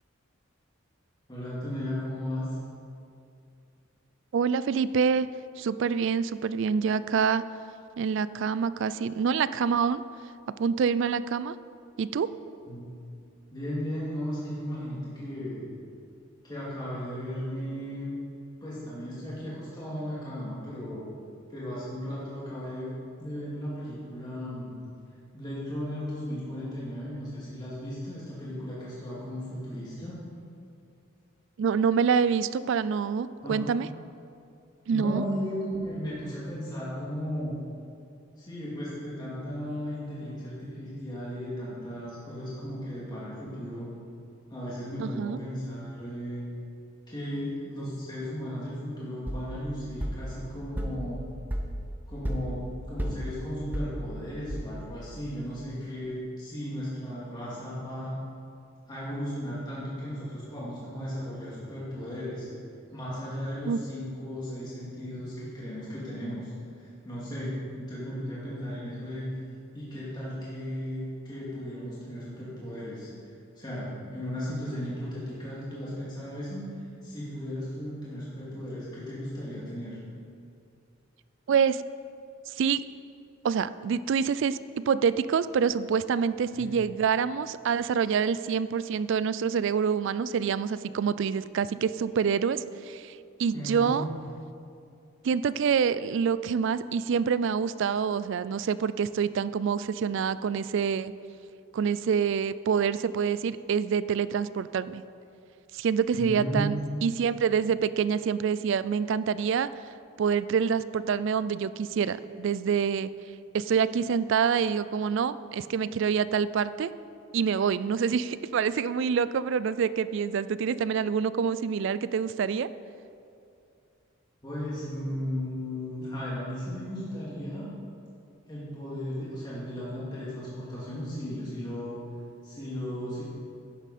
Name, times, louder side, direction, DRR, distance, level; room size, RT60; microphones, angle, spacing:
voice 1, 1.3-2.6 12.7-12.9 13.5-15.7 16.4-18.1 18.6-21.1 21.5-24.8 25.3-30.2 33.4-33.6 34.9-37.6 38.4-43.9 44.5-46.5 47.1-51.2 52.1-58.2 58.9-62.5 62.9-66.5 66.8-69.3 69.7-73.1 73.6-76.7 77.0-80.0 86.5-86.7 93.5-94.1 106.1-106.7 124.4-127.7 128.5-132.0 132.4-133.2, equal, 20° left, -9 dB, 2.3 m, -35 dB
voice 2, 4.3-5.3 5.6-7.4 8.0-10.0 10.6-11.6 12.0-12.3 31.6-33.9 34.9-35.2 45.0-45.4 63.7-63.8 81.5-81.8 82.5-82.8 83.4-94.0 95.2-101.1 101.7-105.0 105.7-106.8 107.0-109.7 110.2-113.1 113.5-116.9 117.3-122.7, right 6 dB, 60° right, 15 dB, 0.3 m, -26 dB
sound 1, 49.3-55.1, equal, 10° right, 0.8 m, -35 dB
11.5 x 9.9 x 4.2 m, 2.5 s
head